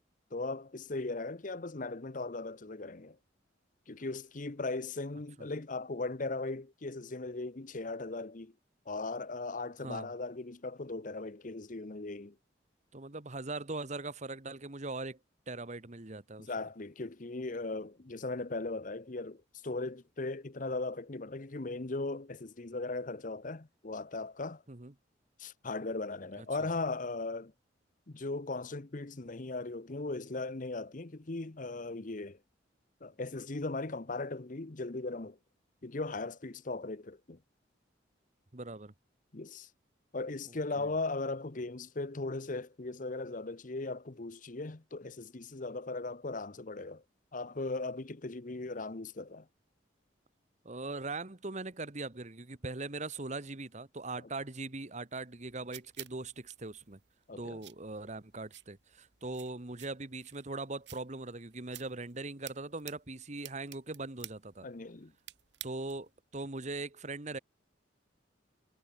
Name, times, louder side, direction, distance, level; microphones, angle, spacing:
voice 1, 0.3-3.2 3.9-8.5 8.9-12.4 16.4-24.6 25.4-27.5 28.1-32.4 33.0-35.4 35.8-37.4 39.3-39.7 40.1-47.0 47.3-49.5 57.3-57.6 64.6-65.1, left 3 dB, 45° left, 0.9 m, -38 dB
voice 2, 12.9-15.2 15.5-16.5 24.7-24.9 26.4-26.5 38.5-38.9 40.8-40.9 50.6-57.0 57.3-64.7 65.6-67.4, right 3 dB, 40° right, 1.4 m, -40 dB
sound 1, 55.1-66.2, right 14 dB, 60° right, 3.3 m, -53 dB
head